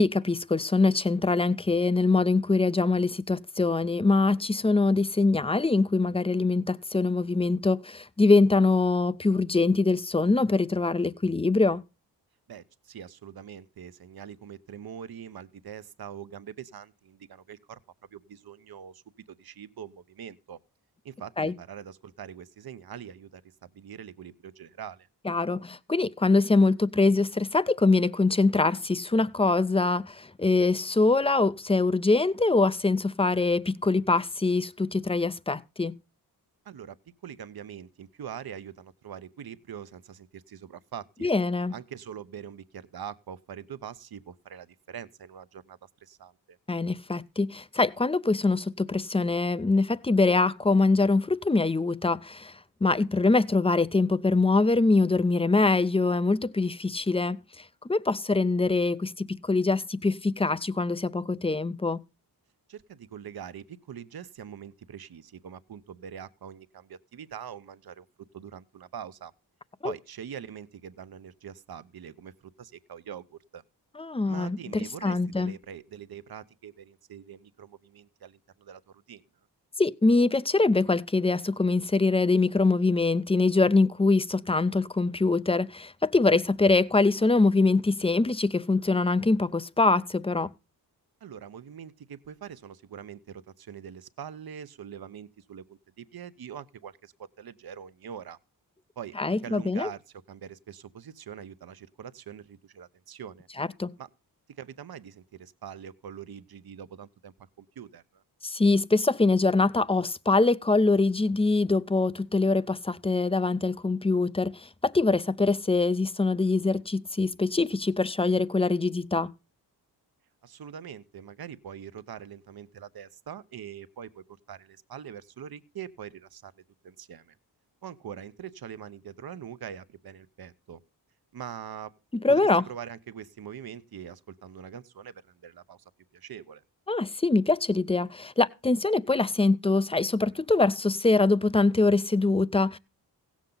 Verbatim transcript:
Sì, capisco, il sonno è centrale anche nel modo in cui reagiamo alle situazioni, ma ci sono dei segnali in cui magari alimentazione o movimento diventano più urgenti del sonno per ritrovare l'equilibrio? Beh, c- sì, assolutamente. Segnali come tremori, mal di testa o gambe pesanti indicano che il corpo ha proprio bisogno subito di cibo o movimento. Infatti, Ok, imparare ad ascoltare questi segnali aiuta a ristabilire l'equilibrio generale. chiaro. Quindi quando si è molto presi o stressati conviene concentrarsi su una cosa eh, sola o se è urgente o ha senso fare piccoli passi su tutti e tre gli aspetti? Allora, piccoli cambiamenti in più aree aiutano a trovare equilibrio senza sentirsi sopraffatti. Bene. Anche solo bere un bicchiere d'acqua o fare due passi può fare la differenza in una giornata stressante. Eh, in effetti. Sai, quando poi sono sotto pressione, in effetti bere acqua o mangiare un frutto mi aiuta, ma il problema è trovare tempo per muovermi o dormire meglio, è molto più difficile. Come posso rendere questi piccoli gesti più efficaci quando si ha poco tempo? Cerca di collegare i piccoli gesti a momenti precisi, come appunto bere acqua a ogni cambio attività o mangiare un frutto durante una pausa. Poi scegli alimenti che danno energia stabile, come frutta secca o yogurt. Ma Ah, dimmi, vorresti interessante. delle, pre- delle idee pratiche per inserire micromovimenti all'interno della tua routine? Sì, mi piacerebbe qualche idea su come inserire dei micromovimenti nei giorni in cui sto tanto al computer. Infatti vorrei sapere quali sono movimenti semplici che funzionano anche in poco spazio, però. Allora, movimenti che puoi fare sono sicuramente rotazioni delle spalle, sollevamenti sulle punte dei piedi o anche qualche squat leggero ogni ora. Poi anche Ok, va bene? allungarsi o cambiare spesso posizione aiuta la circolazione e riduce la tensione. Certo. Ma ti capita mai di sentire spalle o collo rigidi dopo tanto tempo al computer? Sì, spesso a fine giornata ho spalle e collo rigidi dopo tutte le ore passate davanti al computer. Infatti vorrei sapere se esistono degli esercizi specifici per sciogliere quella rigidità. Assolutamente, magari puoi ruotare lentamente la testa e poi puoi portare le spalle verso le orecchie e poi rilassarle tutte insieme. O ancora, intreccia le mani dietro la nuca e apri bene il petto. Ma Ci potresti proverò. provare anche questi movimenti ascoltando una canzone per rendere la pausa più piacevole. Ah sì, mi piace l'idea. La tensione poi la sento, sai, soprattutto verso sera dopo tante ore seduta.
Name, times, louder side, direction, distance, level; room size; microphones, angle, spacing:
voice 1, 0.0-11.8 21.4-21.5 25.3-36.0 41.2-41.7 46.7-62.0 69.8-69.9 74.0-75.5 79.8-90.5 99.2-99.9 103.6-103.9 108.4-119.3 132.2-132.6 136.9-142.8, left 3 dB, 15° left, 0.5 m, -24 dB
voice 2, 12.5-20.6 21.0-25.1 36.6-37.0 37.2-41.3 41.7-46.6 62.7-68.1 68.3-69.3 69.8-73.6 74.3-79.2 91.2-98.4 99.0-100.0 100.3-103.5 104.0-104.1 104.5-108.2 120.4-127.4 127.8-130.8 131.3-131.9 132.3-136.6, right 8 dB, 60° right, 0.9 m, -43 dB
16.5 x 7.3 x 3.8 m
cardioid pair, 75°, 41 cm